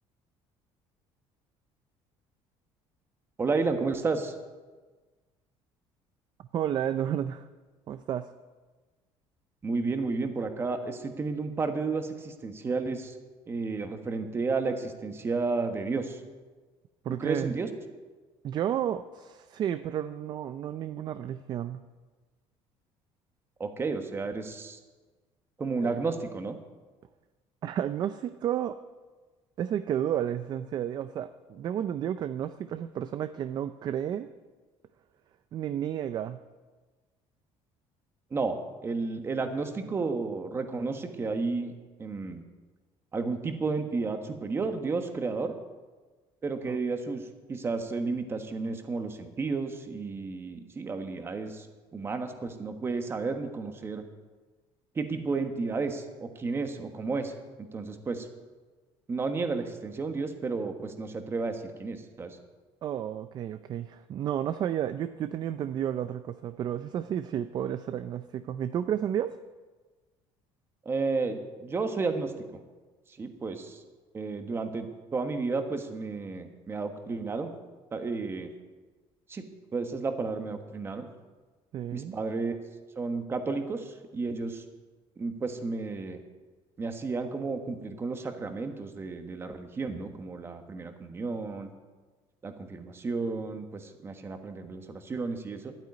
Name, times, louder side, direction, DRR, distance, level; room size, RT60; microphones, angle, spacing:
voice 1, 3.4-4.3 9.6-13.2 13.5-16.2 17.2-17.7 23.6-24.8 25.6-26.6 38.3-41.7 42.0-42.4 43.1-45.5 46.4-47.2 47.5-51.7 51.9-54.0 54.9-57.3 57.6-58.3 59.1-62.4 70.8-72.3 73.1-73.8 74.1-77.5 77.9-78.5 79.3-79.4 79.7-81.1 81.9-82.5 82.9-84.6 85.2-86.2 86.8-91.7 92.4-95.7, right 4 dB, 20° right, 7 dB, 1.3 m, -32 dB
voice 2, 6.5-7.5 7.9-8.3 17.0-17.6 18.4-21.8 25.8-25.9 27.6-28.8 29.6-34.3 35.5-36.4 46.7-46.8 62.8-69.4 81.7-82.2, right 10 dB, 40° right, 11 dB, 0.5 m, -32 dB
11.5 x 9.1 x 9.5 m, 1.3 s
cardioid pair, 155°, 11 cm